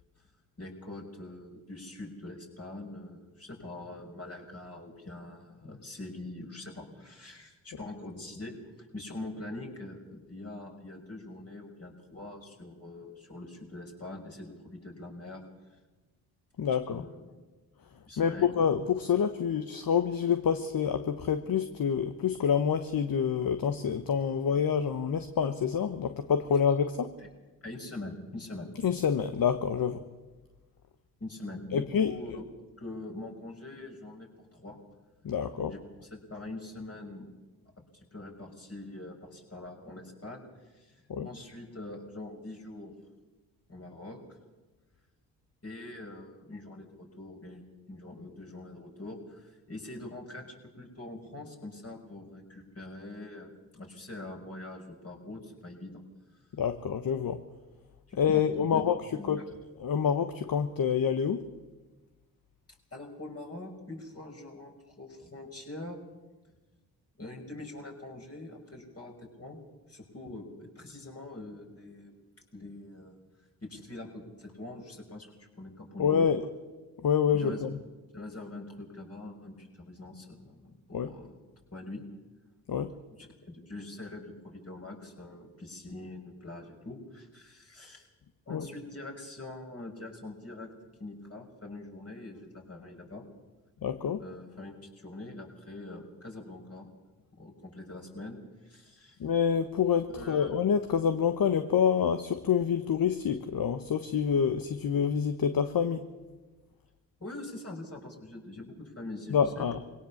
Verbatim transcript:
Les côtes euh, du sud de l'Espagne, euh, je sais pas, Malaga ou bien euh, Séville, je sais pas. Je n'ai pas encore décidé, mais sur mon planning, euh, il y a, il y a deux journées ou bien trois sur, euh, sur le sud de l'Espagne, essayer de profiter de la mer, D'accord. du Mais pour, soleil. euh, pour cela, tu, tu seras obligé de passer à peu près plus, de, plus que la moitié de ton, sé- ton voyage en Espagne, c'est ça? Donc t'as pas de problème avec ça? À une semaine, une semaine. Une semaine, d'accord, je vois. Une semaine. Et Du puis, coup, euh, que mon congé, j'en ai pour trois. d'accord. J'ai commencé par une semaine un petit peu répartie euh, par-ci par-là en Espagne. Oui. Ensuite, euh, genre dix jours au Maroc. Et euh, une journée de retour, bien une journée, deux journées de retour. Et essayer de rentrer un petit peu plus tôt en France, comme ça, pour récupérer. euh, ah, tu sais, un voyage par route, c'est pas évident. D'accord, je vois. Du coup, Et au pour, Maroc, tu pour comptes, mettre. au Maroc, tu comptes euh, y aller où? Alors pour le Maroc, une fois je rentre aux frontières, euh, une demi-journée à Tanger, après je pars à Tétouan, surtout euh, précisément euh, les, les, euh, les petites villes à côté de Tétouan, je sais pas ce que tu connais Caponegro. Ouais, ouais, ouais, J'ai je rés- connais. j'ai réservé un truc là-bas, une petite résidence euh, Ouais, pour euh, trois nuits. ouais. J- J'essaierai de profiter au max, euh, piscine, plage et tout. Ouais. Ensuite, direction, euh, direction directe Kinitra, faire une journée et j'ai de la famille là-bas. D'accord. Euh, faire une petite journée et après euh, Casablanca, pour compléter la semaine. Mais pour être euh, Euh, honnête, Casablanca n'est pas surtout une ville touristique, genre, sauf si, veux- si tu veux visiter ta famille. oui, oui, c'est ça, c'est ça, parce que j'ai j'ai beaucoup de familles ici, je Da- sais. ah.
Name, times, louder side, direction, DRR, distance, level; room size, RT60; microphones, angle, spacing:
voice 1, 0.6-15.8 16.9-17.3 18.0-18.5 27.2-27.3 27.6-28.7 31.2-32.5 32.8-34.8 35.7-37.3 37.8-43.0 43.7-44.4 45.6-56.0 56.3-56.5 58.1-58.8 59.1-59.5 62.9-66.0 67.2-69.6 69.9-72.1 72.5-73.2 73.6-75.3 75.6-76.4 77.3-77.7 78.1-81.4 81.7-82.0 83.1-88.1 88.5-90.7 91.0-93.2 93.9-96.9 97.3-99.2 100.1-100.5 107.2-109.8, left 2 dB, 35° left, 1 dB, 5.9 m, -44 dB
voice 2, 16.6-17.0 18.2-27.1 28.8-30.0 31.7-32.1 35.2-35.7 41.1-41.3 56.6-57.4 58.2-59.0 59.3-59.4 59.8-61.4 76.0-76.4 77.0-77.7 80.9-81.1 82.7-82.9 88.5-88.6 93.8-94.2 99.2-106.0 109.3-109.8, left 7 dB, 55° left, 9 dB, 1.2 m, -27 dB
23.0 x 17.0 x 7.2 m, 1.2 s
supercardioid pair, 45°, 42 cm